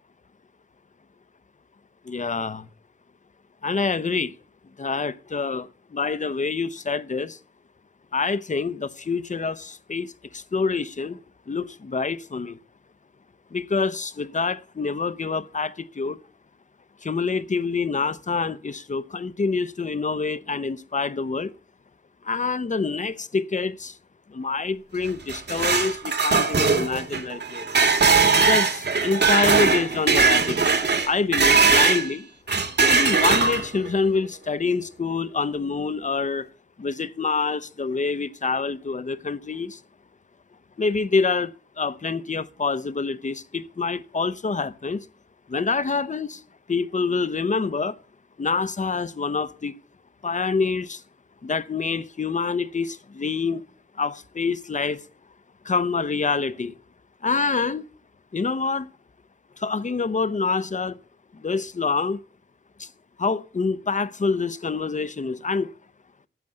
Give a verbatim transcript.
Yeah, and I agree that uh, by the way you said this, I think the future of space exploration looks bright for me because with that never give up attitude, cumulatively NASA and ISRO continues to innovate and inspire the world, and the next decades might bring discoveries we can't even imagine right now. Because entirely based on their attitude, I believe blindly. Maybe one day children will study in school on the moon or visit Mars the way we travel to other countries. Maybe there are uh, plenty of possibilities. It might also happen. When that happens, people will remember NASA as one of the pioneers that made humanity's dream of space life come a reality. And you know what? Talking about NASA this long, how impactful this conversation is. And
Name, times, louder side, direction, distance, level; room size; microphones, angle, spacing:
voice 1, 2.1-2.7 3.6-4.3 4.8-7.4 8.1-11.2 11.5-12.6 13.5-16.2 17.0-21.5 22.2-24.0 24.3-27.7 28.3-30.8 31.0-32.3 32.8-36.5 36.8-39.8 40.8-41.5 41.8-45.1 45.5-46.4 46.7-48.0 48.4-49.7 50.2-51.0 51.4-53.6 54.0-55.0 55.6-56.8 57.2-57.9 58.3-58.9 59.6-61.0 61.3-62.2 62.8-62.9 63.2-65.7, left 4 dB, 45° left, 0.8 m, -26 dB
sound 1, 25.1-32.1 32.5-33.9, right 4 dB, 70° right, 1.7 m, -20 dB
9.3 x 7.7 x 7.7 m
wide cardioid pair, 65°, 18 cm